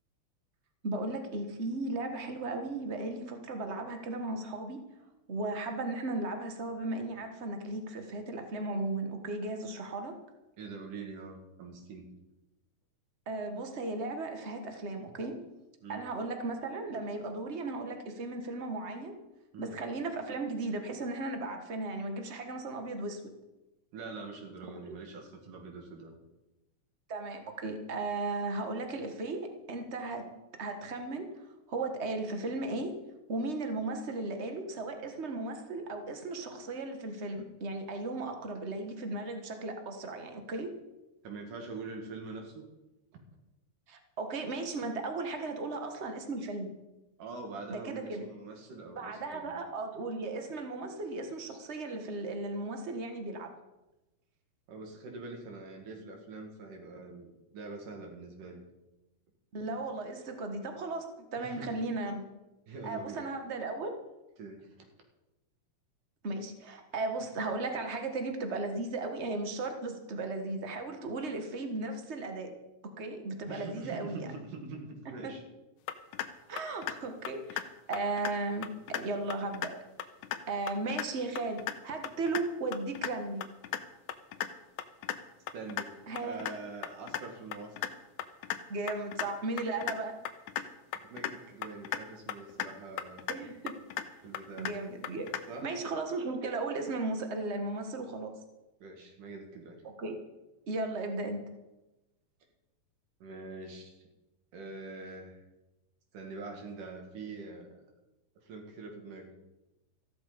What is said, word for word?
بقولك ايه، في لعبة حلوة قوي بقالي فترة بلعبها كده مع اصحابي، وحابة ان احنا نلعبها سوا بما اني عارفة انك ليك في افيهات الافلام عموما. اوكي، جاهز اشرحها لك؟ ايه ده؟ قولي لي. اه خمستين. آه بص، هي لعبة افيهات افلام. اوكي، امم. انا هقولك مثلا لما يبقى دوري انا هقولك افيه من فيلم معين، بس امم. خلينا في افلام جديدة بحيث ان احنا نبقى عارفينها، يعني ما تجيبش حاجة مثلا ابيض واسود. لا لا، مش الدرجه دي، اوكي ماليش اصلا في الابيض والاسود ده. تمام. اوكي، آه هقولك الافيه، انت هت هتخمن هو اتقال في فيلم ايه، ومين الممثل اللي قاله، سواء اسم الممثل او اسم الشخصية اللي في الفيلم، يعني ايهما اقرب اللي هيجي في دماغك بشكل اسرع يعني. اوكي. طب ما ينفعش اقول الفيلم نفسه؟ اوكي ماشي، ما انت اول حاجة هتقولها اصلا اسم الفيلم. اه، ده وبعدها كده اقول اسم كده. الممثل او بعدها اسم. بقى اه تقول يا اسم الممثل يا اسم الشخصية اللي في ال- اللي الممثل يعني بيلعبها. اه بس خلي بالك انا يعني ليا في الافلام، فهيبقى لعبه سهله بالنسبه لي. لا والله، ايه الثقة دي؟ طب خلاص تمام، خلينا يلا. آه يلا بص، بينا. انا هبدأ الاول. ابتدي. ماشي. آه بص، هقول لك على حاجة تاني بتبقى لذيذة قوي، هي مش شرط بس بتبقى لذيذة. حاول تقول الإفيه بنفس الأداء. اوكي، بتبقى لذيذة قوي يعني. ماشي. اوكي. آه يلا هبدأ. آه ماشي يا خال، هقتله واديك رمي. ستاندو. ها. آه عسكر في المعسكر. جامد، صح. مين اللي قالها بقى؟ ماجد الكدواني، مش عارف اسمه الصراحه في البتاع. جامد جامد. صح. ماشي خلاص، مش مشكلة، اقول اسم المس... الممثل وخلاص. ماشي، ماجد الكدواني. اوكي، يلا ابدأ انت. ماشي. آه، استني بقى عشان ده في افلام كتيره في دماغي.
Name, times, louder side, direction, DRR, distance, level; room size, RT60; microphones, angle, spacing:
voice 1, 0.8-4.8 5.3-10.1 13.3-15.4 15.9-19.1 19.6-23.3 24.8-25.0 27.1-30.3 30.6-31.3 31.7-32.9 33.3-40.7 43.9-46.7 47.7-48.2 48.9-53.5 59.5-62.3 62.8-64.1 66.2-72.5 73.0-74.3 75.2-75.4 76.5-79.7 80.5-83.4 86.1-86.4 88.7-90.2 93.3-93.7 94.6-95.3 95.6-98.3 99.8-100.1 100.7-101.4, right 2 dB, 50° right, 5 dB, 0.7 m, -36 dB
voice 2, 10.6-12.1 15.8-16.0 19.5-19.7 23.9-26.2 41.2-42.7 47.2-49.6 54.7-58.6 61.4-61.8 62.7-63.2 64.4-64.7 73.5-75.4 85.5-85.9 86.2-87.8 91.1-93.3 94.2-94.7 95.5-95.7 98.8-99.8 103.2-104.0 104.5-105.4 106.1-107.8 108.4-109.4, right 3 dB, 75° right, 2 dB, 3.7 m, -44 dB
sound 1, 75.9-76.3 76.6-77.0 77.3-77.6 77.9-78.3 78.6-79.0 79.3-79.7 80.0-80.4 80.7-81.1 81.4-81.7 82.0-82.4 82.7-83.1 83.4-83.8 84.1-84.5 84.8-85.2 85.5-85.8 86.2-86.5 86.8-87.2 87.5-87.9 88.2-88.6 88.9-89.3 89.6-89.9 90.3-90.7 90.9-91.3 91.6-92.0 92.3-92.7 93.0-93.4 93.7-94.1 94.3-94.7 95.0-95.4, left 11 dB, 75° left, 2.2 m, -35 dB
14.5 x 12.5 x 5.2 m, 1.0 s
omnidirectional pair, 3.6 m